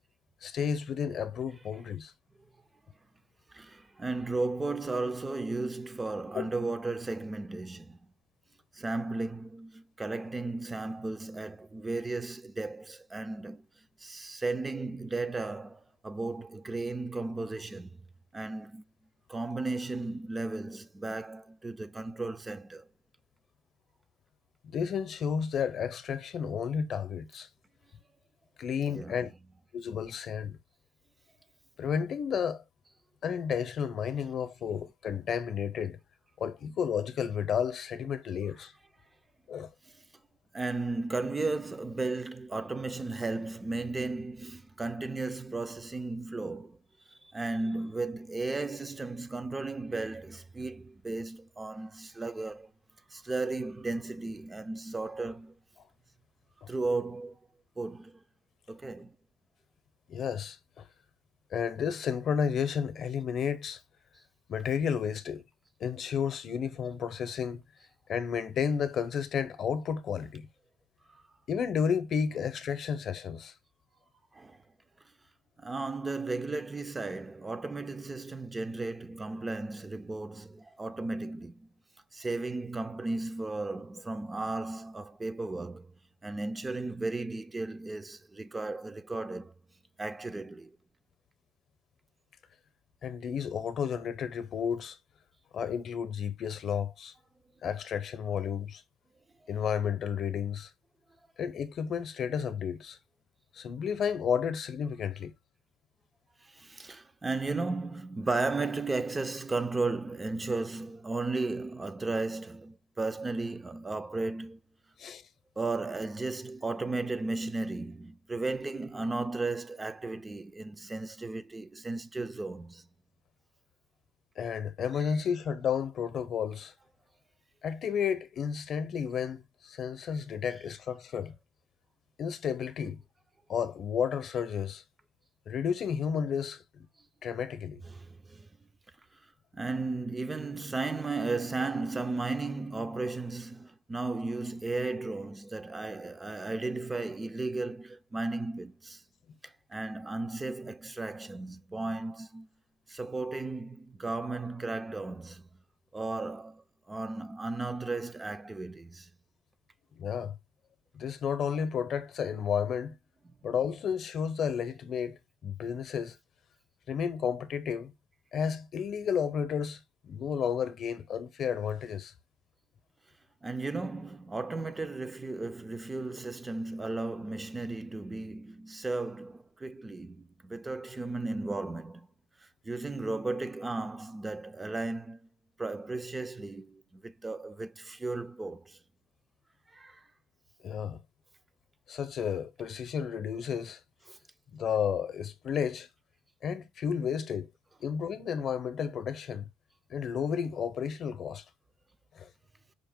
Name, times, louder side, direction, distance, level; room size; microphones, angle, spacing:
voice 1, 0.4-2.1 6.3-6.5 24.6-27.5 28.6-29.3 29.7-30.6 31.8-32.6 33.2-36.0 36.4-38.7 39.5-39.7 56.6-56.7 60.1-60.9 61.5-63.8 64.5-65.4 65.8-67.6 68.1-70.5 71.5-73.5 93.0-95.0 95.5-97.1 97.6-98.8 99.5-100.7 101.4-103.0 103.5-105.3 115.0-115.2 124.4-126.7 127.6-131.3 132.2-133.0 133.5-134.8 135.5-136.9 137.2-137.8 160.0-160.3 160.9-163.0 163.4-166.2 166.9-167.9 168.3-172.1 190.6-191.0 191.9-193.8 194.5-195.9 196.4-197.5 197.8-199.5 199.9-201.4 202.2-202.3, left 7 dB, 50° left, 0.7 m, -32 dB
voice 2, 3.5-8.0 8.7-13.7 14.0-18.0 18.3-18.8 19.3-22.9 28.9-29.2 39.9-40.0 40.5-46.8 47.0-52.7 53.1-55.6 56.7-57.4 57.8-58.2 58.7-59.2 71.1-71.2 74.3-74.6 75.6-81.7 82.1-85.9 86.2-89.5 90.0-90.8 99.4-99.5 106.4-114.6 115.6-122.9 125.0-125.2 137.9-138.5 139.5-149.0 149.4-152.5 152.9-155.4 155.9-159.1 173.4-182.1 182.4-185.3 185.6-188.8 189.7-190.0 194.1-194.2, right 3 dB, 20° right, 0.4 m, -35 dB
5.1 x 2.1 x 3.5 m
cardioid pair, 105°, 0 cm